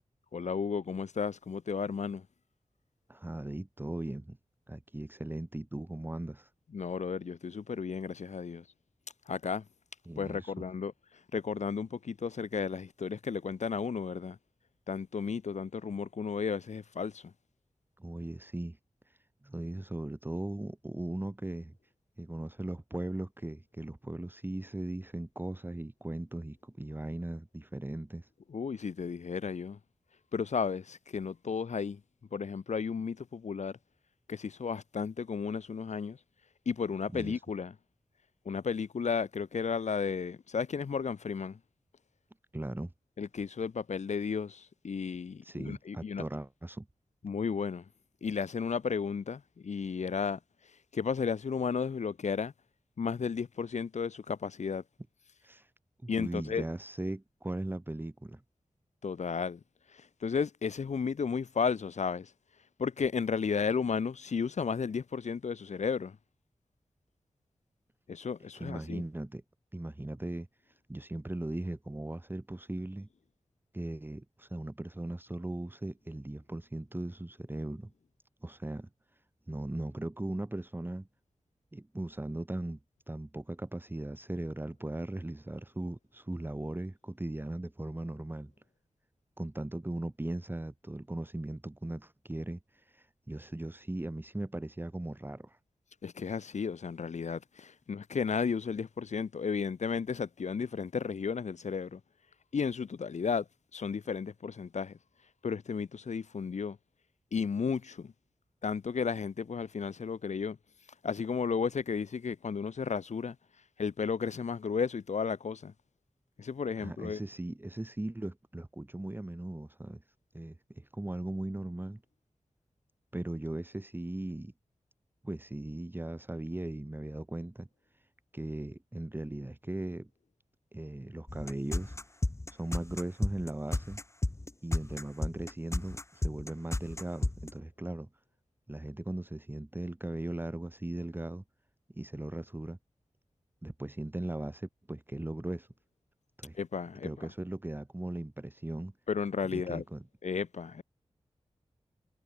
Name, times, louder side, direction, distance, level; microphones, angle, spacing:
voice 1, 0.3-2.3 6.7-8.6 9.3-9.6 10.2-10.9 11.3-14.4 14.9-17.3 28.5-29.8 30.3-32.0 32.3-33.7 34.3-36.2 36.7-37.7 38.5-41.6 43.2-46.2 47.2-47.8 48.2-50.4 50.9-52.5 53.0-54.8 56.1-56.6 59.0-59.6 59.9-62.3 62.8-66.2 68.1-69.0 96.0-102.0 102.5-103.4 103.7-105.0 105.4-106.8 107.3-108.1 108.6-110.6 111.0-113.4 113.8-115.7 116.4-117.2 146.6-147.3 149.1-149.8 150.2-150.8, left 6 dB, 85° left, 2.4 m, -33 dB
voice 2, 3.1-4.4 4.7-6.5 10.1-10.5 18.0-18.8 19.0-21.7 22.2-28.3 37.1-37.4 42.5-42.9 45.4-46.9 55.4-55.7 56.0-58.4 68.4-69.4 69.7-73.1 73.7-77.9 78.4-79.2 79.5-81.1 81.7-82.8 83.1-88.5 89.4-95.6 116.8-120.0 120.3-122.0 123.1-124.5 125.2-127.7 127.9-130.1 130.7-132.0 132.5-134.0 134.6-138.1 138.7-141.4 141.9-142.8 143.6-145.7 146.4-146.6 147.0-148.9 149.5-150.1, right 1 dB, 20° right, 3.0 m, -38 dB
sound 1, 131.3-137.5, left 2 dB, 25° left, 3.4 m, -32 dB
wide cardioid pair, 85°, 12 cm